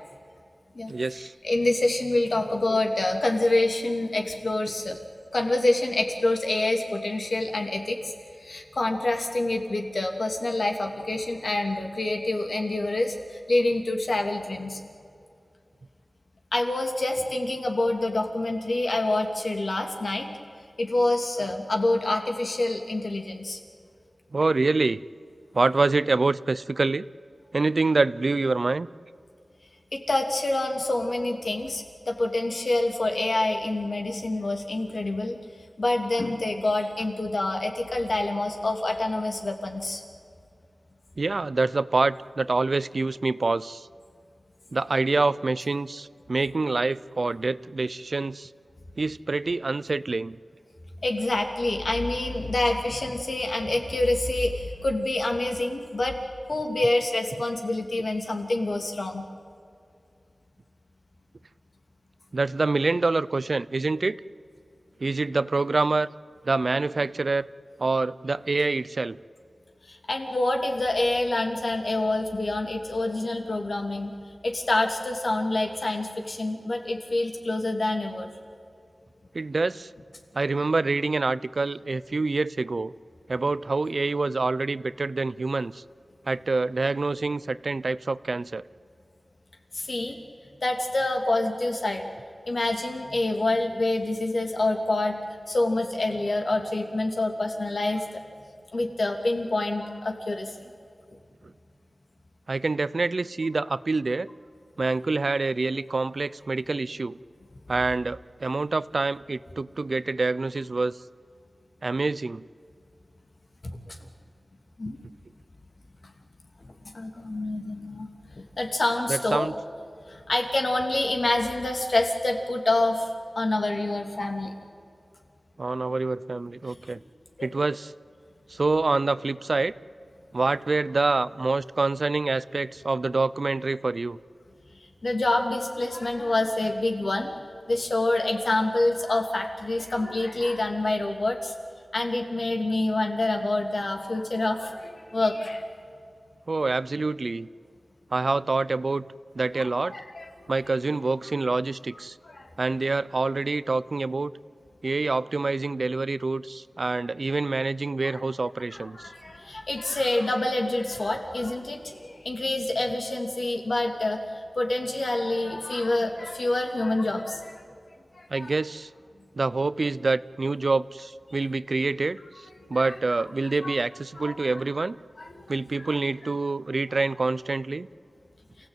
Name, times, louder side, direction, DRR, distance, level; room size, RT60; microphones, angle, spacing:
voice 1, 0.9-1.3 24.3-25.0 25.5-27.0 27.5-28.9 41.2-43.9 44.7-48.5 49.0-50.4 62.3-64.2 65.0-66.1 66.5-67.5 67.8-69.2 79.3-79.9 80.3-82.9 83.3-85.8 86.3-88.6 102.5-104.3 104.8-107.2 107.7-110.9 111.8-112.4 119.1-119.5 125.6-127.0 127.4-127.9 128.5-129.7 130.3-134.2 146.5-147.5 148.1-149.1 149.3-149.9 150.5-152.2 152.6-154.3 154.8-159.0 168.3-168.9 169.4-172.2 172.7-175.0 175.5-177.9, right 3 dB, 65° right, 17 dB, 0.5 m, -26 dB
voice 2, 1.4-4.9 5.3-14.8 16.5-20.3 20.8-23.6 29.9-35.4 35.8-40.0 51.0-56.2 56.5-59.3 69.9-74.1 74.4-78.3 89.7-90.2 90.6-92.0 92.5-95.2 95.5-98.2 98.7-100.6 113.6-114.0 114.8-115.0 116.8-118.1 118.4-119.5 120.1-123.1 123.3-124.5 135.0-137.3 137.7-141.5 141.9-145.6 149.5-150.5 152.2-152.5 158.0-158.2 158.7-164.2 164.5-167.6 168.1-168.5 172.6-172.9 173.6-173.7 174.2-174.4 175.2-175.4 175.9-176.0, left 2 dB, 65° left, 3 dB, 2.8 m, -27 dB
28.5 x 16.0 x 9.2 m, 2.4 s
wide cardioid pair, 80°, 0 cm